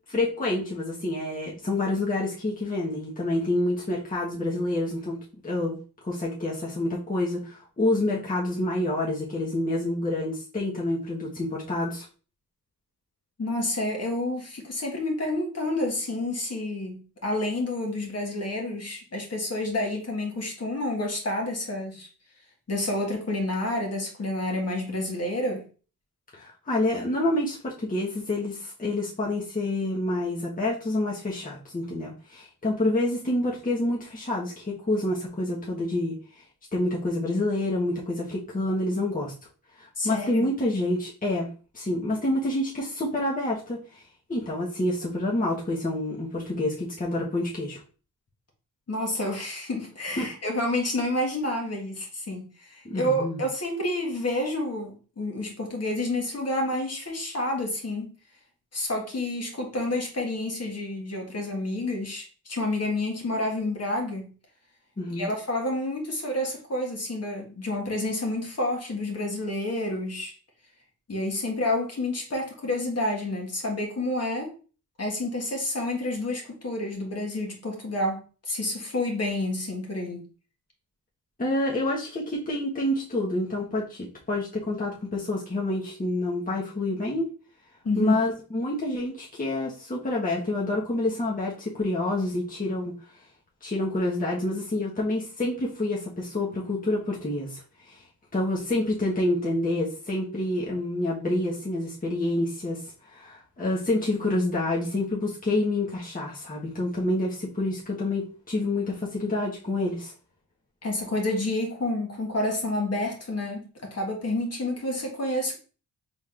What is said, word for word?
frequente, mas assim, é, são vários lugares que, que vendem. E também tem muitos mercados brasileiros, então eu consegue ter acesso a muita coisa. Os mercados maiores, aqueles mesmo grandes, têm também produtos importados. Nossa, eu fico sempre me perguntando assim se, além do- dos brasileiros, as pessoas daí também costumam gostar dessas, dessa outra culinária, dessa culinária mais brasileira. Olha, normalmente os portugueses, eles, eles podem ser mais abertos ou mais fechados, entendeu? Então, por vezes, tem portugueses muito fechados, que recusam essa coisa toda de, de ter muita coisa brasileira, muita coisa africana, eles não gostam. Mas tem Sério? muita gente, é, sim, mas tem muita gente que é super aberta. Então, assim, é super normal tu conhecer um, um português que diz que adora pão de queijo. Nossa, eu, eu realmente não imaginava isso, assim. Eu, eu Uhum. sempre vejo o- os portugueses nesse lugar mais fechado, assim. Só que escutando a experiência de, de outras amigas, tinha uma amiga minha que morava em Braga. E ela Uhum. falava muito sobre essa coisa, assim, da, de uma presença muito forte dos brasileiros. E aí sempre é algo que me desperta curiosidade, né? De saber como é essa interseção entre as duas culturas, do Brasil e de Portugal. Se isso flui bem, assim, por aí. Ah, eu acho que aqui tem, tem de tudo, então pode, tu pode ter contato com pessoas que realmente não vai fluir bem, Uhum. mas muita gente que é super aberta. Eu adoro como eles são abertos e curiosos e tiram, tiram curiosidades, mas assim, eu também sempre fui essa pessoa para a cultura portuguesa. Então eu sempre tentei entender, sempre hum, me abri assim às experiências, ah, sempre tive curiosidade, sempre busquei me encaixar, sabe? Então também deve ser por isso que eu também tive muita facilidade com eles. Essa coisa de ir com, com o coração aberto, né? Acaba permitindo que você conheça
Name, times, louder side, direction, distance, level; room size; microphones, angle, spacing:
voice 1, 0.1-5.8 6.1-12.1 26.3-36.1 36.7-39.3 39.8-43.8 44.3-47.8 50.2-50.3 52.8-53.4 65.0-65.3 81.4-87.3 88.0-92.9 93.6-97.6 97.9-98.0 98.3-102.8 103.1-110.1, left 1 dB, 20° left, 1.2 m, -28 dB
voice 2, 13.4-22.1 22.7-25.6 40.0-40.5 48.9-58.1 58.7-64.3 65.1-70.3 71.1-74.5 75.0-80.2 87.8-88.1 110.8-115.6, left 1 dB, 40° left, 1.5 m, -29 dB
4.0 x 3.6 x 2.4 m
cardioid pair, 65°, 37 cm